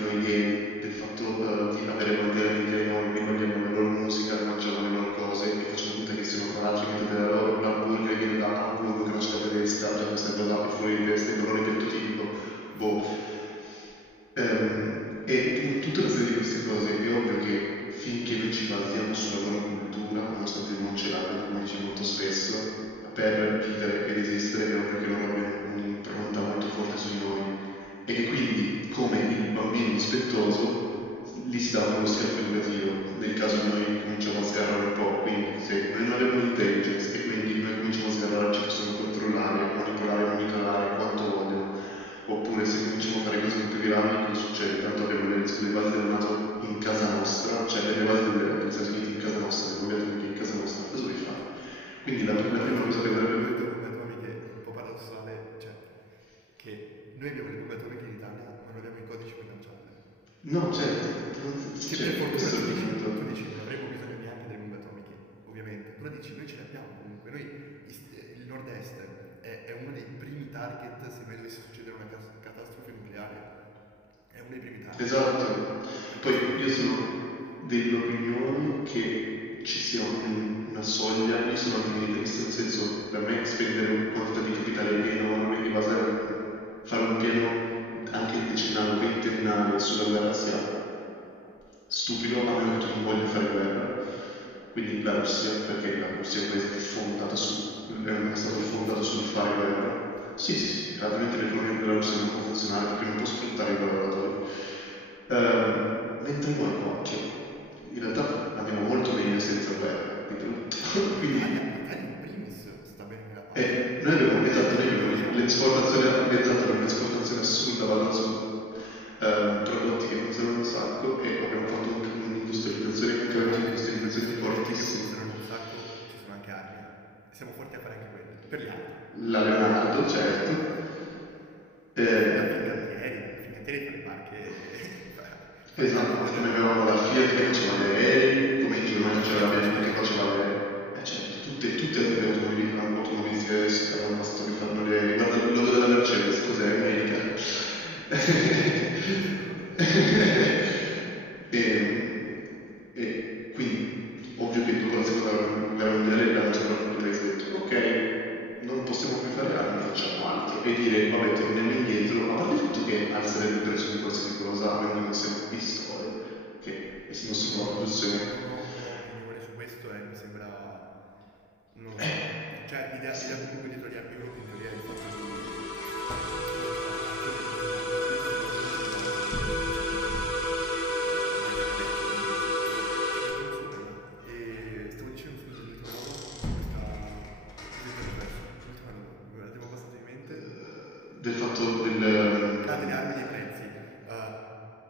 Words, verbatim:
Quindi il fatto uh, di avere qualche idea enormi, quindi hanno le loro musica, mangiano le loro cose e facciano finta che siano tragiche, della loro un hamburger viene da Hamburg, che non c'è la testa, cioè queste cose fuori di testa, il dolore di tutto tipo, boh. Um, e tutta una serie di queste cose è ovvio che finché noi ci basiamo sulla loro cultura, nonostante non ce l'hanno, come dicevo molto spesso, per vivere ed esistere, è ovvio che loro abbiano un'impronta molto forte su di noi. E che quindi, come il bambino dispettoso, gli si dà uno schiaffo educativo, nel caso noi cominciamo a sgarrare un po', quindi se noi non abbiamo intelligence e quindi noi cominciamo a sgarrare, ci possiamo controllare, manipolare, monitorare quanto vogliono, oppure se cominciamo a fare cose più gravi, cosa succede? Tanto abbiamo le basi del nato in casa nostra, cioè le basi degli Stati Uniti in casa nostra, le basi in casa nostra, cosa vuoi fare? Quindi la, la prima cosa che dovrebbe vedere è un po' paradossale, cioè che noi abbiamo le bombe atomiche in Italia, ma non abbiamo i codici per lanciarle. No, certo. Che per fortuna tu dici, tu dici non avremo bisogno neanche delle bombe atomiche, ovviamente. Tu dici, noi ce le abbiamo comunque. Noi, il nord-est è, è uno dei primi target se mai dovesse succedere una catastrofe nucleare. È uno dei primi target. Esatto. Poi io sono dell'opinione che ci sia un, una soglia, io sono antimilitarista, nel senso, per me spendere un quantità di capitale enorme e basare fare un piano anche decennale, ventennale sulla guerra sia stupido, a meno che tu non voglia fare guerra. Quindi la Russia, perché la Russia è un paese fondato su, è stato fondato sul fare guerra. Sì, sì, sì, altrimenti l'economia della Russia non può funzionare perché non può sfruttare i lavoratori. Uh, mentre noi qua, cioè, in realtà andiamo molto meglio senza guerra. Quindi Eh, noi abbiamo, esatto, noi abbiamo l'esportazione, esatto, un'esportazione assurda, vado su eh, prodotti che funzionano un sacco e abbiamo fatto anche un'industrializzazione, un incremento di industrializzazione fortissimo. Funzionano un sacco, ci sono anche armi, siamo forti a fare anche quelli, per gli altri. La Leonardo, certo. Eh, I cantieri fanno le marche. Esatto, come avevamo la Fiat che faceva gli aerei, come in Germania c'era la Fiat che faceva gli aerei. Eh certo, tutte, tutte le automobili automobilistiche adesso che hanno passato che fanno le aerei. Guarda il logo della Mercedes, cos'è? America. e, e quindi, ovvio che dopo la seconda guerra mondiale l'hanno soprattutto detto, ok, non possiamo più fare armi, facciamo altro. E dire, vabbè, torniamo indietro, a parte il fatto che alzare il prezzo di qualsiasi cosa, a meno che non siano pistole, che essendo solo una produzione. Non lo so, cioè l'idea sia comunque dietro gli armi in teoria è il fatto di e stavo dicendo scusa di questa l'ultima passato in mente del fatto del ah, delle armi dei prezzi.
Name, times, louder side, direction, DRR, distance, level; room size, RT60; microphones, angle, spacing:
voice 1, 0.0-13.9 14.4-15.0 15.3-17.6 17.9-22.6 23.2-30.7 31.2-53.4 60.4-63.1 74.9-77.0 77.6-79.1 79.6-86.4 86.8-87.6 87.9-90.6 91.9-94.4 94.7-100.0 100.4-105.0 105.3-105.9 106.2-107.2 107.9-111.5 113.5-118.4 118.7-125.1 129.1-131.1 132.0-132.5 135.8-139.7 140.0-140.5 140.9-149.3 149.8-151.1 151.5-152.2 153.0-153.2 153.5-153.9 154.2-158.0 158.6-166.3 166.6-166.8 167.1-168.2 168.6-168.9 172.0-172.2 173.1-173.2 190.2-190.7 191.1-192.8, equal, 85° left, -6 dB, 1.2 m, -27 dB
voice 2, 52.2-56.3 56.6-60.0 61.9-65.2 65.5-73.5 74.3-75.1 76.1-76.8 98.4-99.0 100.2-100.3 110.3-110.5 110.8-113.9 114.4-115.6 123.3-126.9 127.3-129.0 130.7-130.8 131.4-131.5 132.3-136.7 139.1-140.3 148.2-148.4 148.9-149.7 152.2-152.3 167.3-170.9 171.2-171.3 171.7-175.7 176.5-187.3 187.8-190.5 192.6-194.3, right 2 dB, 60° right, 3 dB, 0.4 m, -40 dB
sound 1, 173.9-188.9, left 1 dB, 20° left, 0.4 m, -41 dB
sound 2, 174.2-183.3, left 1 dB, 55° left, 0.8 m, -31 dB
5.1 x 3.0 x 3.4 m, 2.8 s
head